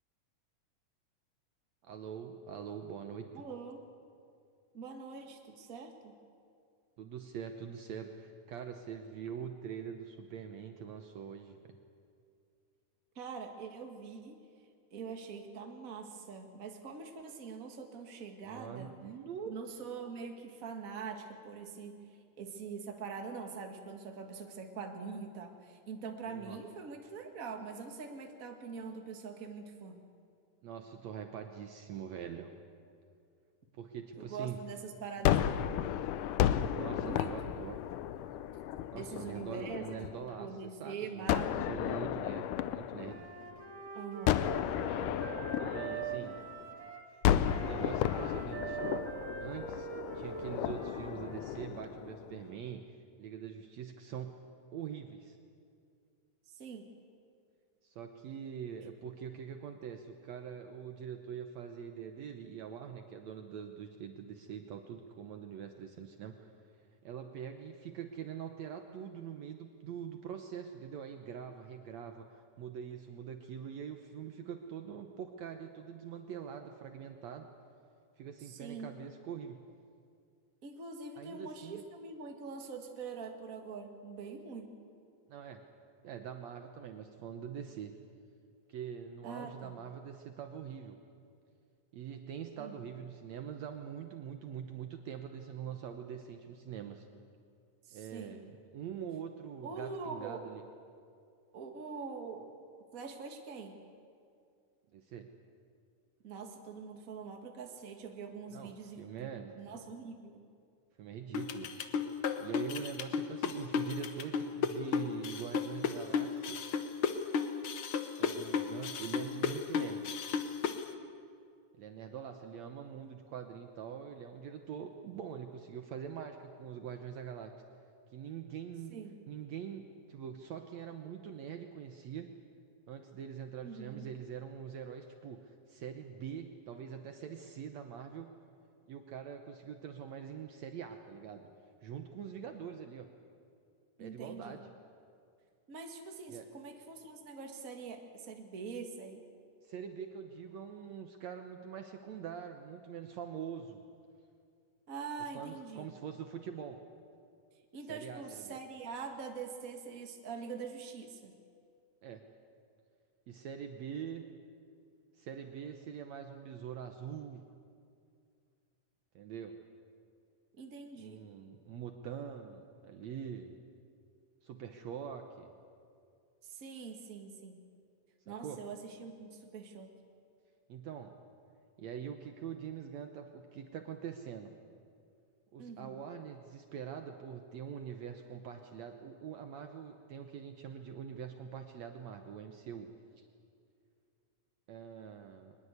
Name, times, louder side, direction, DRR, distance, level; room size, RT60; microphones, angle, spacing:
voice 1, 1.8-3.3 7.0-11.7 18.4-19.5 26.3-26.6 30.6-32.5 33.7-34.6 36.7-37.8 38.9-43.2 45.6-46.4 47.6-48.8 49.4-49.9 50.1-54.4 54.7-55.4 57.8-66.5 67.0-77.5 78.2-79.6 81.2-81.8 85.3-85.6 86.0-87.9 88.7-91.0 91.9-97.1 97.9-100.6 104.9-105.3 108.5-109.6 111.0-111.7 112.4-116.6 118.2-120.1 121.8-127.5 128.1-129.0 129.3-132.3 132.9-138.3 138.9-141.5 141.8-143.1 144.0-144.7 146.3-146.5 149.6-153.8 155.3-156.8 157.9-158.5 162.0-162.2 163.3-164.2 165.1-167.4 169.2-169.6 171.0-173.5 174.4-175.5 178.3-178.6 180.7-181.1 181.8-184.5 185.5-192.9 193.2-193.3 194.7-195.6, right 8 dB, 65° right, 5 dB, 2.0 m, -44 dB
voice 2, 3.3-3.8 4.7-6.1 13.1-14.4 14.9-18.9 19.4-21.9 22.4-30.0 34.1-35.8 37.0-37.3 38.9-40.1 40.4-41.7 43.9-44.4 56.5-56.9 78.4-79.0 80.6-84.7 89.2-89.8 92.6-92.7 97.8-98.4 99.6-100.5 101.5-102.5 102.9-103.7 106.2-110.4 128.9-129.1 133.6-134.1 144.0-144.6 145.7-149.2 154.9-155.9 157.7-161.3 170.6-171.2 176.4-177.6 178.2-179.9 185.6-186.0, right 5 dB, 35° right, 4 dB, 1.7 m, -44 dB
Gunshot gunfire, 35.2-40.4 41.3-43.7 44.3-46.7 47.2-52.4, left 11 dB, 80° left, 2.2 m, -33 dB
Wind instrument woodwind instrument, 43.0-47.1 47.4-51.7, right 7 dB, 90° right, 4.1 m, -43 dB
sound 1, 111.3-120.8, left 6 dB, 60° left, 1.5 m, -33 dB
22.5 x 21.0 x 8.2 m, 2.3 s
omnidirectional pair, 3.7 m